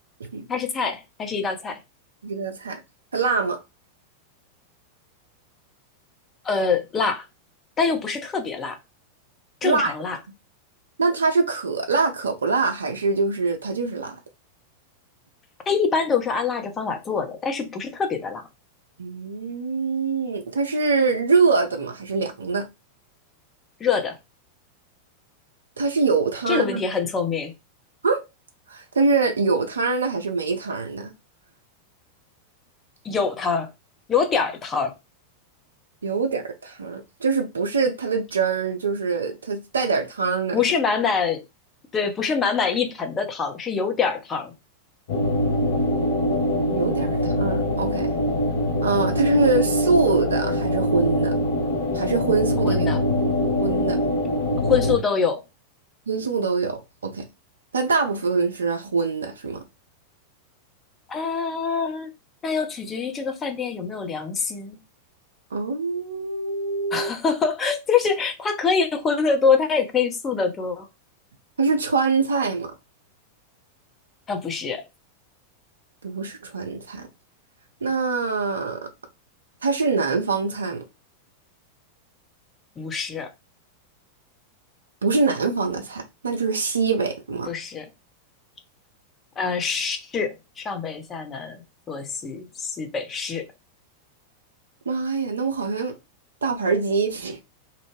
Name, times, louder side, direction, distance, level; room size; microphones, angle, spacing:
voice 1, 0.5-1.8 6.4-7.3 7.8-8.8 9.6-10.2 15.7-18.4 23.8-24.2 26.5-27.5 33.0-33.7 34.1-34.9 40.5-41.4 41.9-44.5 52.6-53.0 54.6-55.4 61.1-62.1 62.4-64.8 66.9-70.9 74.3-74.8 82.8-83.3 87.5-87.9 89.4-93.4, left 5 dB, 25° left, 0.6 m, -25 dB
voice 2, 2.2-2.8 3.1-3.6 9.6-9.9 11.0-14.2 19.0-22.6 25.8-26.8 28.0-28.2 28.7-31.1 36.0-40.6 46.7-48.1 48.8-51.4 51.9-52.9 53.6-54.0 56.1-57.2 57.7-59.6 65.5-67.1 71.6-72.7 76.0-77.1 77.8-78.9 79.6-80.8 85.0-87.5 94.9-96.0 96.4-97.4, right 4 dB, 70° right, 0.4 m, -24 dB
sound 1, 45.1-55.0, equal, 55° left, 0.8 m, -23 dB
2.5 x 2.0 x 3.2 m
figure-of-eight pair, 90°, 0 cm